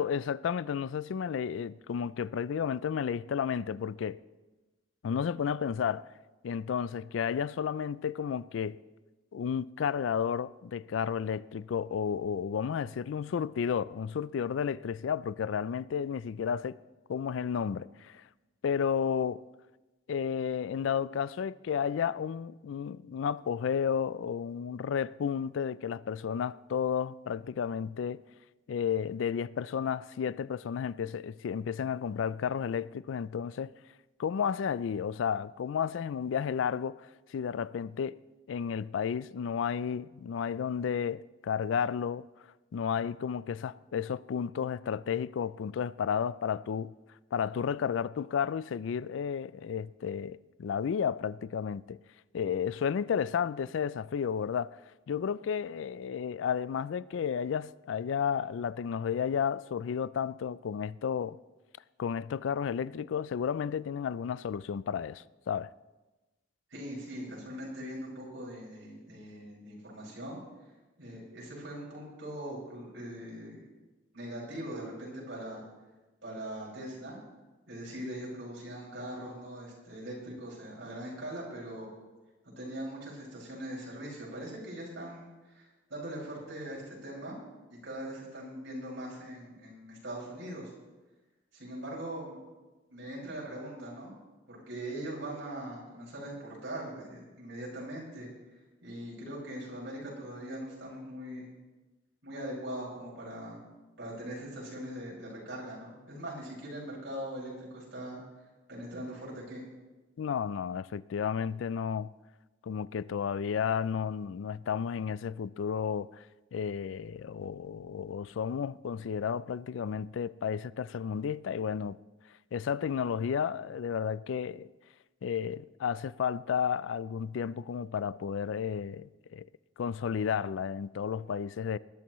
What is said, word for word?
Exactamente, no sé si me leí, como que prácticamente me leíste la mente, porque uno se pone a pensar, entonces, que haya solamente como que un cargador de carro eléctrico o, o vamos a decirle un surtidor, un surtidor de electricidad, porque realmente ni siquiera sé cómo es el nombre. Pero eh, en dado caso de que haya un, un- un apogeo o un repunte de que las personas, todos prácticamente eh, de diez personas, siete personas empiece- si empiecen a comprar carros eléctricos, entonces, ¿cómo haces allí? O sea, ¿cómo haces en un viaje largo si de repente en el país no hay, no hay donde cargarlo? No hay como que esas, esos puntos estratégicos o puntos separados para tú para tú recargar tu carro y seguir eh, este, la vía prácticamente. Eh, suena interesante ese desafío, ¿verdad? Yo creo que eh, además de que haya, haya, la tecnología haya surgido tanto con esto, con estos carros eléctricos, seguramente tienen alguna solución para eso, ¿sabes? Sí, sí, casualmente viendo un poco de, de- de- de información, eh, ese fue un punto cru- eh, negativo de repente para, para Tesla, es decir, ellos producían carros, ¿no? Este, eléctricos a, a gran escala, pero no tenían muchas estaciones de servicio. Parece que ya están dándole fuerte a este tema y cada vez se están viendo más en, en Estados Unidos. Sin embargo, me entra la pregunta, ¿no? Porque ellos van a comenzar a exportar eh, inmediatamente y creo que en Sudamérica todavía no estamos muy, muy adecuados como para, para tener esas estaciones de, de recarga, ¿no? Es más, ni siquiera el mercado eléctrico está penetrando fuerte aquí. No, no, efectivamente no, como que todavía no, no estamos en ese futuro eh, o, o somos considerados prácticamente países tercermundistas y bueno, esa tecnología de verdad que eh, hace falta algún tiempo como para poder eh, eh, consolidarla en todos los países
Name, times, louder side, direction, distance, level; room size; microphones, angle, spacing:
voice 1, 0.0-4.2 5.0-6.1 6.4-8.8 9.3-16.8 17.1-18.2 18.6-19.4 20.1-28.2 28.7-33.7 34.2-38.2 38.5-42.3 42.7-46.9 47.3-52.0 52.3-54.8 55.1-61.4 62.0-65.7 110.2-112.1 112.6-116.2 116.5-122.0 122.5-124.7 125.2-129.5 129.8-131.8, left 7 dB, 85° left, 0.3 m, -32 dB
voice 2, 66.7-70.4 71.0-73.6 74.1-75.6 76.2-77.2 77.7-81.9 82.6-87.3 87.7-90.7 91.5-92.4 92.9-94.1 94.5-98.3 98.8-101.5 102.2-103.6 104.0-108.2 108.7-109.6, right 1 dB, 80° right, 5.7 m, -41 dB
20.0 x 12.5 x 3.1 m
head